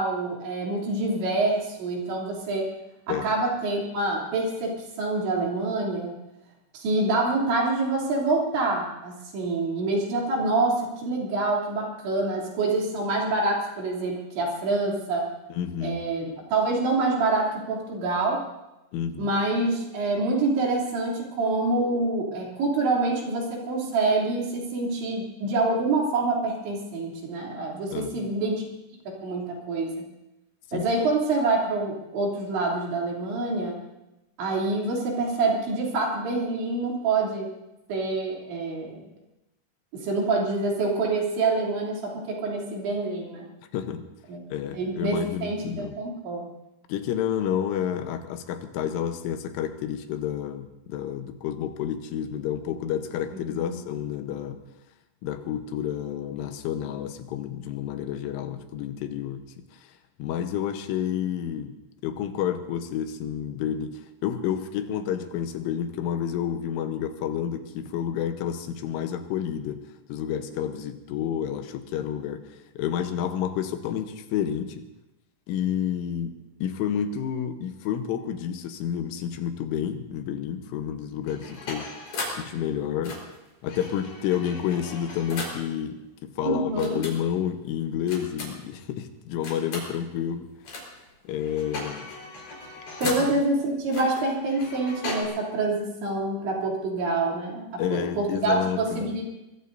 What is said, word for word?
é muito diverso, então você acaba tendo uma percepção de Alemanha que dá vontade de você voltar, assim, em vez de já estar, nossa, que legal, que bacana, as coisas são mais baratas, por exemplo, que a França, uhum. é, talvez não mais barato que Portugal, uhum. mas é muito interessante como é, culturalmente você consegue se sentir de alguma forma pertencente, né? Você uhum. se identifica com muita coisa. Mas aí quando você vai para outros lados da Alemanha, aí você percebe que, de fato, Berlim não pode ser... É, você não pode dizer assim, eu conheci a Alemanha só porque conheci Berlim, né? É, nesse sentido eu concordo. Porque, querendo ou não, é, as capitais elas têm essa característica da, da, do cosmopolitismo, da, um pouco da descaracterização, né, da, da cultura nacional, assim, como de uma maneira geral, tipo, do interior, assim. Mas eu achei... Eu concordo com você, assim, Berlim. Eu, eu fiquei com vontade de conhecer Berlim, porque uma vez eu ouvi uma amiga falando que foi o lugar em que ela se sentiu mais acolhida. Dos lugares que ela visitou, ela achou que era um lugar... Eu imaginava uma coisa totalmente diferente. E, e foi muito... E foi um pouco disso, assim, eu me senti muito bem em Berlim. Foi um dos lugares que eu me senti melhor. Até por ter alguém conhecido também que, que falava alemão e inglês e, de uma maneira tranquila. É... Então você se sentiu mais pertencente nessa transição para Portugal, né? A é, Portugal exato. Te possibilita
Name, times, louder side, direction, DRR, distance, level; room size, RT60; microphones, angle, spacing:
voice 1, 0.0-2.7 3.1-6.2 6.7-15.3 15.8-18.4 19.2-28.6 29.1-30.1 30.7-33.8 34.4-37.5 37.9-39.0 39.9-43.5 44.3-44.4 44.7-46.5 53.5-53.7 86.4-87.0 93.0-99.3, right 2 dB, 70° right, -2 dB, 5.3 m, -26 dB
voice 2, 15.6-16.0 18.9-19.3 27.9-28.3 30.7-30.9 43.7-44.1 44.5-46.0 46.9-54.6 55.2-59.9 60.2-61.8 62.0-69.8 70.1-74.9 75.5-83.2 83.6-90.5 91.3-92.1 93.0-93.2 97.8-99.0, left 9 dB, 85° left, 7 dB, 3.5 m, -30 dB
sound 1, 81.2-82.5 83.0-85.7 86.8-87.1 88.1-88.7 89.4-89.9 90.6-91.0 91.3-93.3 93.9-95.2, left 2 dB, 45° left, 5.9 m, -36 dB
23.5 x 22.0 x 2.7 m, 0.95 s
omnidirectional pair, 5.5 m